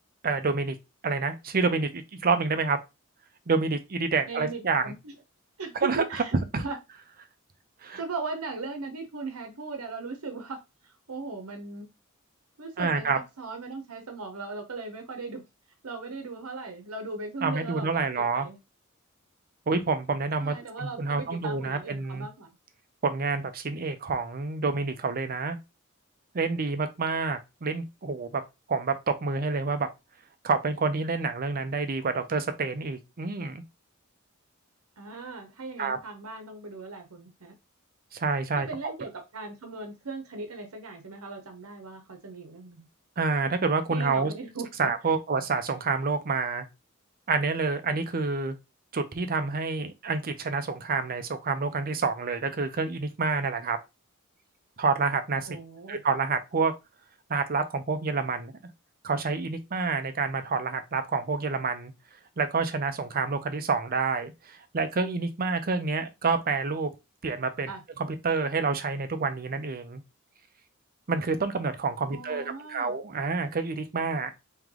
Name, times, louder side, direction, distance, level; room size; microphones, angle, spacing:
voice 1, 0.2-0.8 1.0-2.8 3.5-4.9 5.8-6.0 6.5-6.6 7.8-8.0 12.8-13.2 17.4-18.5 19.7-22.3 23.0-25.6 26.3-28.4 28.7-29.0 29.2-29.9 30.4-33.6 35.8-36.0 38.1-38.7 43.2-44.3 44.8-46.7 47.3-48.6 48.9-53.8 54.8-55.5 55.9-56.7 57.3-58.5 59.0-61.9 62.4-66.9 67.2-67.7 68.0-70.0 71.1-74.3, right 4 dB, 45° right, 0.6 m, -28 dB
voice 2, 4.2-5.1 5.6-6.8 8.0-11.9 12.6-15.4 15.8-18.6 20.4-22.5 35.0-37.5 38.5-42.9 43.9-44.9 55.5-56.0 67.7-67.8 72.0-72.9, right 4 dB, 85° right, 0.9 m, -38 dB
3.2 x 3.0 x 3.7 m
head